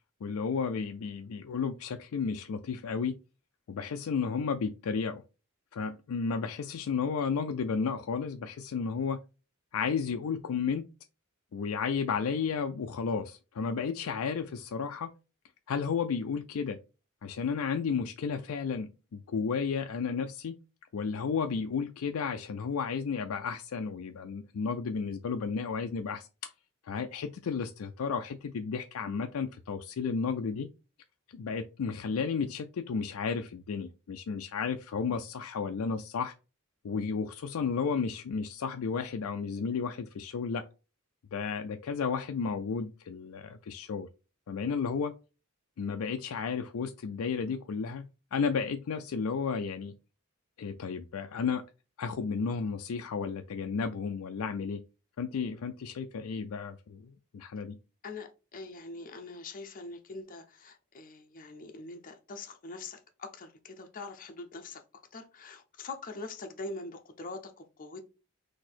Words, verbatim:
واللي هو بي بي بيقولوا بشكل مش لطيف أوي، وباحس إن هُم بيتريقوا، فما باحسش إن هو نقد بنّاء خالص، باحس إن هو عايز يقول comment ويعيّب عليَّ وخلاص، فما بقيتش عارف الصراحة هل هو بيقول كده عشان أنا عندي مشكلة فعلًا جوايا أنا نَفْسي، والّا هو بيقول كده عشان هو عايزني أبقى أحسن ويبقى الن النقد بالنسبة له بنّاء وعايزني أبقى أحسن؟ فح حتّة الاستهتار أو حتّة الضحك عامةً في توصيل النقد دي بقت مخلّياني متشتت ومش عارف الدنيا، مش مش عارف هُم الصح والّا أنا الصح، و وخصوصًا اللي هو مش مش صاحبي واحد أو مش زميلي واحد في الشغل لأ، ده ده كذا واحد موجود في ال في الشغل، فبقينا اللي هو ما بقيتش عارف وسط الدايرة دي كلّها، أنا بقيت نَفْسي اللي هو يعني آآ طيب أنا آخُد منّهم نصيحة والّا أتجنّبهم والّا أعمل إيه؟ فأنتِ فأنتِ شايفة إيه بقى في ال في الحالة دي؟ أنا آآ يعني أنا شايفة إنّك أنت آآ يعني إن أنت تثق بنفسك أكتر من كده وتعرف حدود نفسك أكتر، وتفكّر نفسك دايمًا بقدراتك وبقوتك.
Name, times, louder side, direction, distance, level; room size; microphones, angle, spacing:
voice 1, 0.2-3.2 3.7-5.2 5.7-9.2 9.7-10.9 11.5-15.1 15.7-16.8 17.2-20.6 20.9-26.5 26.8-30.7 31.3-36.3 36.8-40.6 41.3-44.1 44.5-45.1 45.8-50.0 50.6-51.6 52.0-54.8 55.2-57.8, left 5 dB, 75° left, 0.4 m, -33 dB
voice 2, 58.0-64.8 65.1-68.0, left 3 dB, 40° left, 0.6 m, -43 dB
4.1 x 2.7 x 4.3 m
head